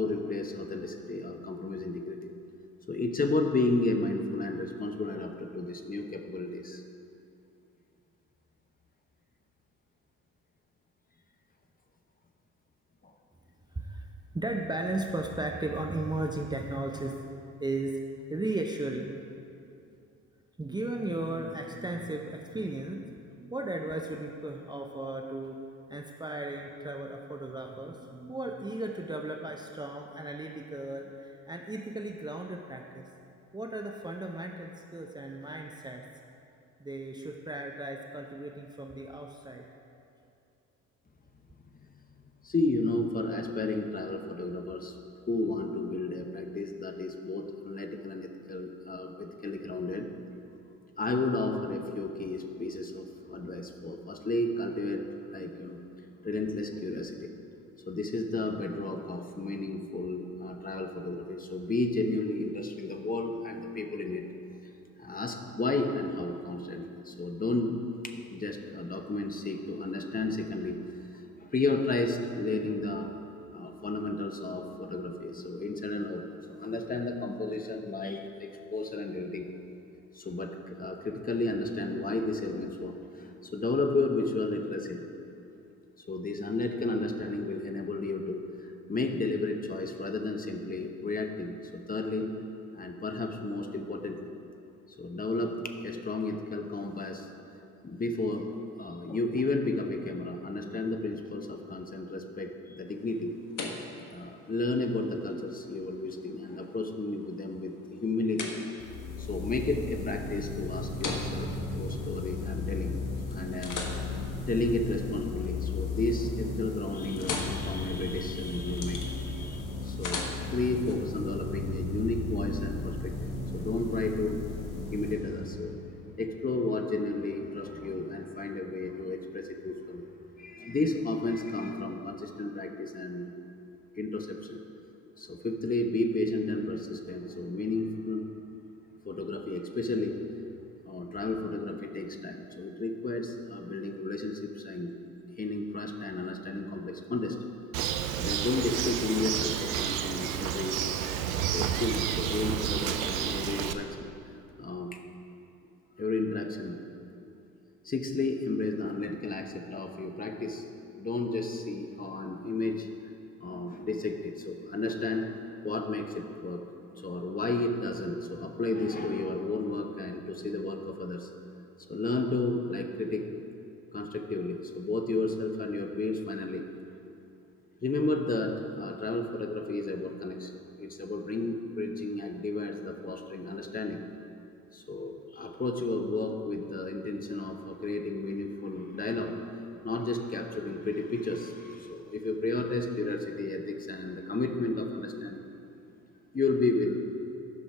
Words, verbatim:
to replace authenticity or compromise integrity. So it's about being a mindful and responsible adapter to these new capabilities. That balanced perspective on emerging technologies is reassuring. Given your extensive experience, what advice would you could offer to aspiring travel photographers who are eager to develop a strong analytical and ethically grounded practice? What are the fundamental skills and mindsets they should prioritize cultivating from the outside? See, you know, for aspiring travel photographers who want to build a practice that is both analytical and ethical, uh, ethically grounded, I would offer a few key pieces of advice. For firstly, cultivate like um, relentless curiosity. So this is the bedrock of meaningful uh, travel photography. So be genuinely interested in the world and the people in it. Ask why and how constantly. So don't just uh, document, seek to understand. Secondly, prioritize learning the uh, fundamentals of photography. So inside and out. So understand the composition, light, exposure, and editing. So, but uh, critically understand why these elements work. So develop your visual literacy. So this analytical understanding will enable you to make deliberate choice rather than simply reacting. So thirdly, and perhaps most importantly, so develop a strong ethical compass before uh, you even pick up a camera. Understand the principles of consent, respect, the dignity. Uh, learn about the cultures you are visiting and approaching to them with humility. So make it a practice to ask yourself your story and telling and uh, telling it responsibly. So this ethical grounding will from every decision you make. So three, focus on developing a unique voice and perspective. So don't try to imitate others. So explore what genuinely interests you and find a way to express it usefully. These often come from consistent practice and introspection. So fifthly, be patient and persistent. So meaningful photography, especially uh, travel photography, takes time. So it requires uh, building relationships and gaining trust and understanding complex context. So don't expect immediate results from every uh, experience. So every photography, every interaction, uh, every interaction. Sixthly, embrace the analytical aspect of your practice. Don't just see an image, uh, dissect it. So understand what makes it work. So or why it doesn't. So apply this to your own work and to see the work of others. So learn to like critic constructively. So both yourself and your peers finally. Remember that uh, travel photography is about connection. It's about bring, bridging and divides the fostering understanding. So approach your work with the intention of uh, creating meaningful dialogue, not just capturing pretty pictures. So if you prioritize curiosity, ethics, and the commitment of understanding, you'll be will.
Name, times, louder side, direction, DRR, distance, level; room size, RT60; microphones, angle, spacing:
voice 1, 0.0-2.3 2.9-6.8 13.0-13.1 42.4-45.0 45.3-50.1 51.0-55.8 56.2-57.3 57.9-64.2 65.0-67.8 68.0-70.8 71.1-73.1 73.4-76.2 76.5-79.5 80.1-85.0 86.1-92.3 92.7-94.3 95.0-97.3 97.8-98.5 98.8-103.3 104.1-108.8 109.2-113.0 113.3-113.8 114.5-124.4 124.9-125.8 126.2-130.0 130.4-133.5 134.0-134.6 135.2-138.3 139.0-140.2 140.8-145.0 145.4-147.4 148.2-150.8 151.1-154.1 154.6-155.0 156.0-156.8 157.8-160.6 161.0-163.1 163.4-165.4 165.6-166.6 167.0-171.3 171.9-173.3 173.9-176.7 177.8-184.0 184.7-189.4 189.8-195.4 196.3-197.0, left 2 dB, 20° left, 5 dB, 0.9 m, -32 dB
voice 2, 13.7-14.1 14.3-17.2 17.6-18.0 18.3-19.1 20.6-25.6 25.9-33.1 33.5-36.0 36.8-39.6, right 2 dB, 10° right, 2 dB, 0.7 m, -36 dB
sound 1, 102.9-112.9 113.3-115.6 115.9-116.4 116.7-120.9, left 3 dB, 50° left, 1.4 m, -42 dB
sound 2, 108.8-126.3, left 3 dB, 90° left, 1.0 m, -35 dB
Bird, 147.7-153.7, right 10 dB, 80° right, 0.5 m, -31 dB
11.0 x 6.2 x 4.9 m, 2.6 s
hypercardioid pair, 50°, 41 cm